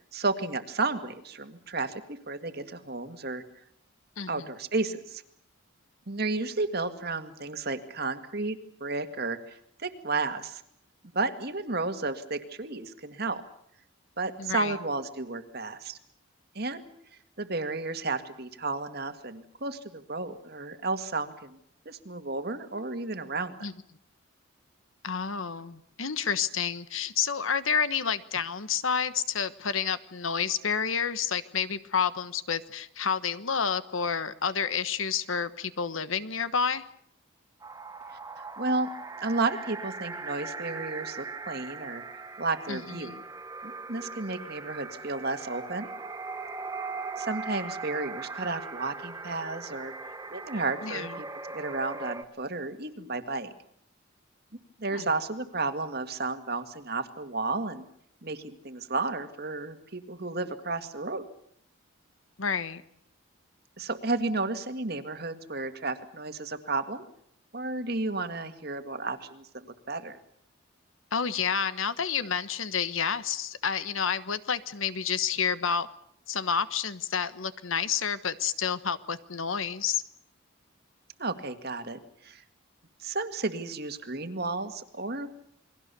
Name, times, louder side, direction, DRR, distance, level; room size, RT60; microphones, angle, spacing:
voice 1, 0.1-3.4 4.3-5.2 6.1-10.6 11.1-13.4 14.2-16.0 16.6-16.8 17.4-21.6 21.9-23.7 38.1-38.9 39.2-42.0 42.4-43.2 43.6-45.9 47.2-49.9 50.3-53.5 54.8-57.8 58.2-61.3 63.8-67.0 67.5-70.2 81.2-82.4 83.0-85.3, right 3 dB, 50° right, 8 dB, 1.9 m, -32 dB
voice 2, 14.4-14.7 23.6-23.7 25.0-36.8 42.7-43.2 50.8-51.2 54.9-55.1 62.4-62.8 71.1-75.9 76.3-80.0, left 6 dB, 80° left, 13 dB, 1.3 m, -29 dB
sound 1, 37.6-52.2, right 4 dB, 15° right, 1.1 m, -40 dB
29.0 x 22.0 x 6.9 m, 0.68 s
head